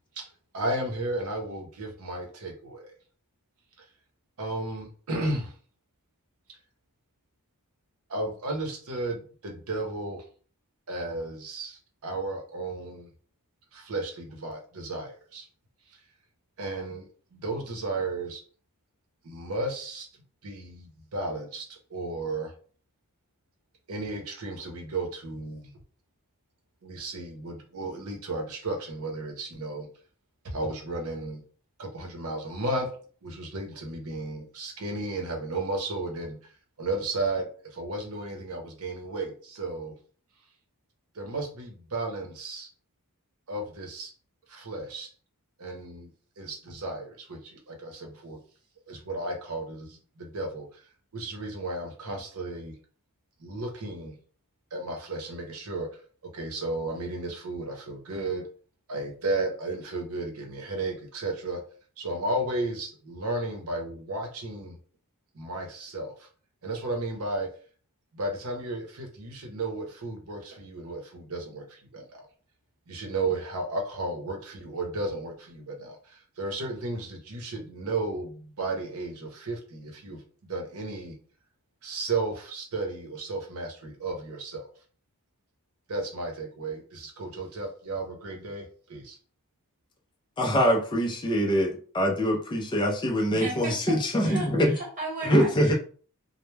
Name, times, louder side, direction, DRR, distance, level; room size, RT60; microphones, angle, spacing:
voice 1, 0.5-2.9 4.4-5.5 8.1-10.2 10.9-13.1 13.7-15.5 16.6-18.4 19.2-20.1 20.4-22.5 23.9-25.7 26.8-29.9 30.4-31.4 31.8-32.9 33.2-39.9 41.1-42.7 43.5-44.1 44.5-45.1 45.6-46.1 46.4-48.4 48.9-50.8 51.1-52.8 53.4-54.1 54.7-55.9 56.2-58.5 58.9-61.6 62.0-64.8 65.3-66.3 66.6-67.5 68.1-72.3 72.9-80.2 80.5-81.2 81.8-84.7 85.9-89.2, right 2 dB, 70° right, 2 dB, 0.7 m, -34 dB
voice 2, 90.4-94.7 95.2-95.7, equal, 20° left, 1 dB, 0.4 m, -24 dB
voice 3, 93.3-93.7 94.2-95.7, right 2 dB, 35° right, -2 dB, 1.1 m, -35 dB
2.2 x 2.1 x 3.1 m, 0.42 s
head